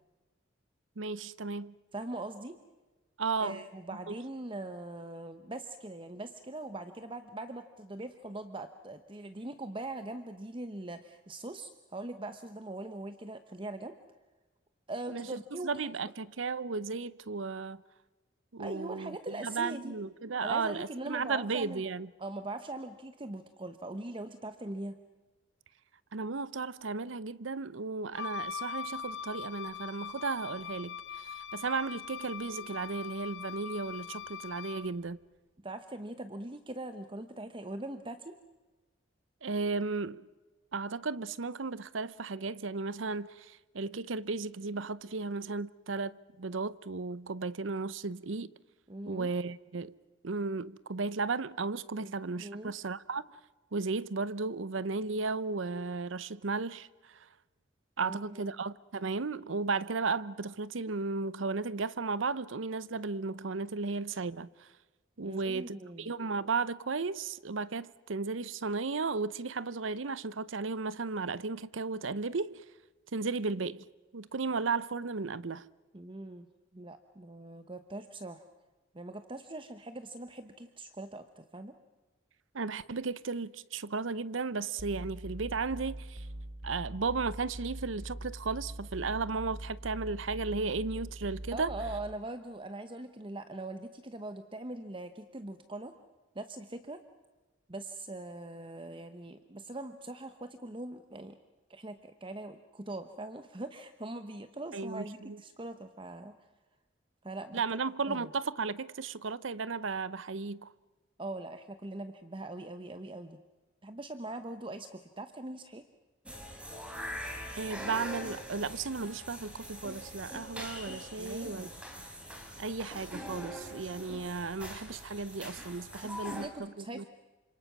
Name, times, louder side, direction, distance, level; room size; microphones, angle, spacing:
voice 1, 1.0-1.7 3.2-3.6 4.1-4.2 15.1-15.3 15.6-17.8 18.5-22.1 26.1-31.0 31.2-35.2 39.4-40.3 40.7-48.5 49.1-49.9 50.2-53.2 53.7-56.9 58.0-64.5 65.2-72.6 73.1-73.8 74.1-75.6 82.5-86.2 86.6-91.7 104.7-105.4 107.5-110.7 117.6-121.7 122.6-127.0, right 4 dB, 90° right, 0.8 m, -35 dB
voice 2, 1.9-2.6 3.4-14.0 14.9-15.9 18.6-19.9 20.4-21.8 22.2-25.0 35.6-38.4 48.9-49.3 52.0-52.7 58.0-58.5 65.2-66.1 75.9-76.5 76.7-78.4 78.9-81.7 91.5-95.9 96.3-97.0 97.7-101.4 101.7-106.4 107.2-107.6 108.1-108.3 111.2-113.4 113.8-115.8 121.2-121.7 126.0-127.1, right 2 dB, 25° right, 1.0 m, -41 dB
Wind instrument woodwind instrument, 28.1-34.9, left 7 dB, 65° left, 0.9 m, -41 dB
sound 1, 84.8-92.1, right 1 dB, 55° right, 1.4 m, -43 dB
sound 2, 116.2-126.5, equal, 5° right, 3.8 m, -43 dB
29.0 x 26.5 x 6.1 m
head